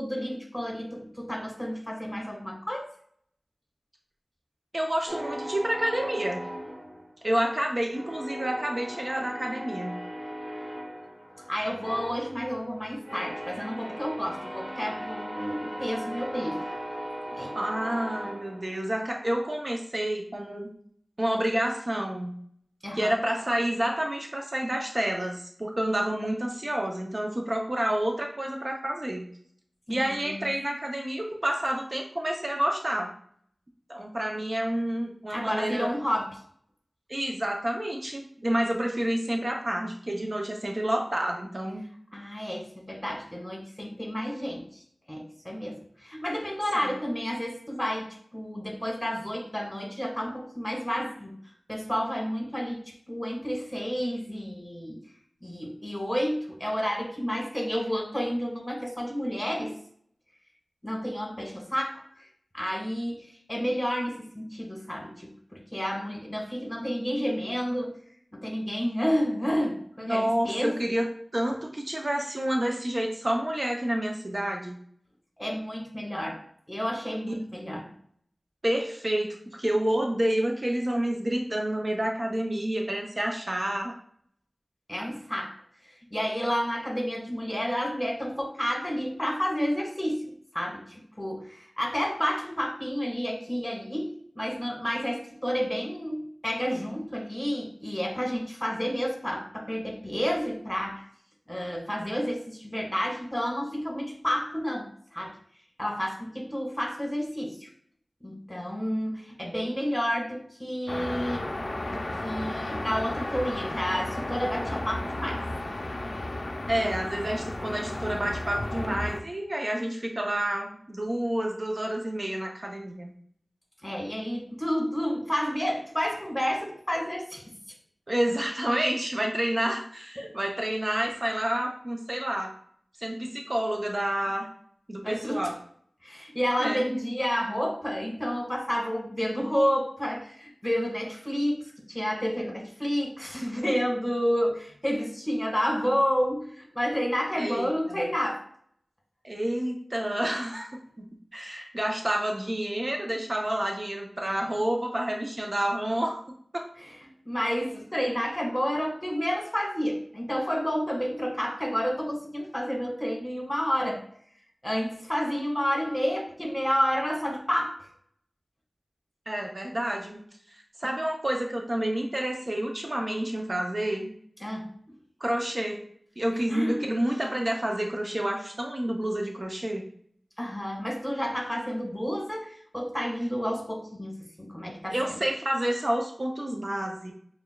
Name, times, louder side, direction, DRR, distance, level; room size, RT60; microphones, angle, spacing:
voice 1, 0.0-2.9 11.5-16.7 17.4-17.5 22.8-23.1 29.9-30.4 35.3-36.3 42.1-44.8 45.1-51.3 51.7-52.8 53.1-55.0 55.4-59.7 60.8-62.0 62.5-65.3 65.7-67.9 68.3-70.7 75.4-76.4 76.7-77.9 84.9-85.5 86.1-101.0 101.5-104.9 105.1-105.3 105.8-107.7 108.2-111.4 111.9-115.4 123.8-127.4 130.2-130.3 135.0-135.4 136.0-148.4 156.8-164.0 164.6-167.7 174.4-174.6 176.5-176.8 180.4-185.2, equal, 15° left, 0 dB, 1.5 m, -30 dB
voice 2, 4.7-6.4 7.2-10.0 17.5-20.7 21.2-22.3 23.0-29.3 29.9-33.1 33.9-35.9 37.1-41.9 46.7-47.0 70.0-71.1 71.3-74.8 77.3-77.4 78.6-83.9 116.7-123.1 128.1-132.5 133.0-134.5 134.9-135.6 136.6-136.9 147.4-147.7 149.2-150.7 151.0-151.1 151.3-156.2 156.5-156.7 169.3-170.2 170.5-174.1 175.2-175.8 176.2-179.9 184.9-187.1, right 1 dB, 45° right, 1 dB, 0.5 m, -29 dB
sound 1, 5.1-7.5 7.9-19.1, equal, 20° right, 1.5 m, -38 dB
sound 2, 110.9-119.2, left 1 dB, 60° left, 0.4 m, -33 dB
6.5 x 2.2 x 2.2 m, 0.62 s
wide cardioid pair, 40°, 0 cm